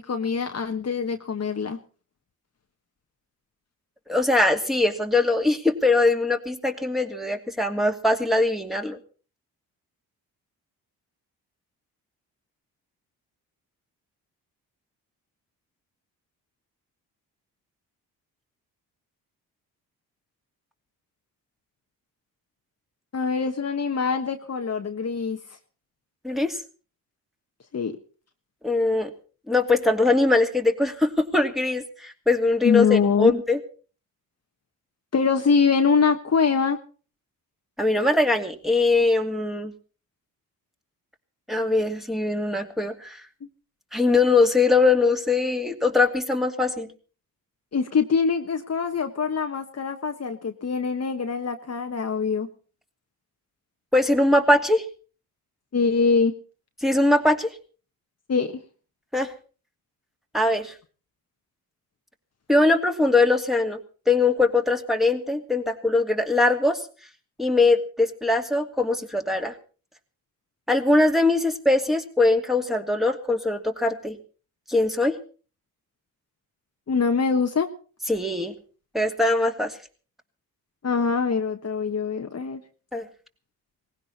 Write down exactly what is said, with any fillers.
comida antes de comerla. O sea, sí, eso yo lo vi, pero dime una pista que me ayude a que sea más fácil adivinarlo. A ver, es un animal de color gris. ¿Gris? Sí. Mm, no, pues tantos animales que hay de color gris. Pues un No. rinoceronte. Pero si vive en una cueva, A mí no me regañe. Em, a ver si vive en una cueva. Ay, no, no sé, Laura, no sé. Otra pista más fácil. es que tiene, es conocido por la máscara facial que tiene negra en la cara, obvio. ¿Puede ser un mapache? Sí, ¿Sí es un mapache? sí. Ah, a ver. Vivo en lo profundo del océano. Tengo un cuerpo transparente, tentáculos gra- largos y me desplazo como si flotara. Algunas de mis especies pueden causar dolor con solo tocarte. ¿Quién soy? Una medusa. Sí, estaba más fácil. Ajá, a ver, otra voy yo a ver. a ver. A ver.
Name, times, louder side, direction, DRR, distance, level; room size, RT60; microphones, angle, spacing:
voice 1, 0.0-1.8 23.1-25.4 27.7-27.9 32.6-33.3 35.1-36.8 47.7-52.5 55.7-56.3 58.3-58.5 76.9-77.7 80.8-82.6, left 5 dB, 40° left, 5 dB, 1.4 m, -23 dB
voice 2, 4.1-9.0 26.2-26.6 28.6-29.1 29.5-33.6 37.8-39.7 41.5-43.2 43.9-46.9 53.9-54.8 56.8-57.5 59.1-59.3 60.3-60.7 62.5-63.8 64.1-66.8 67.4-69.5 70.7-74.1 74.7-75.1 78.1-78.5 78.9-79.7 82.9-83.0, left 2 dB, ahead, 3 dB, 2.5 m, -21 dB
18.5 x 16.5 x 4.2 m, 0.39 s
supercardioid pair, 60°, 38 cm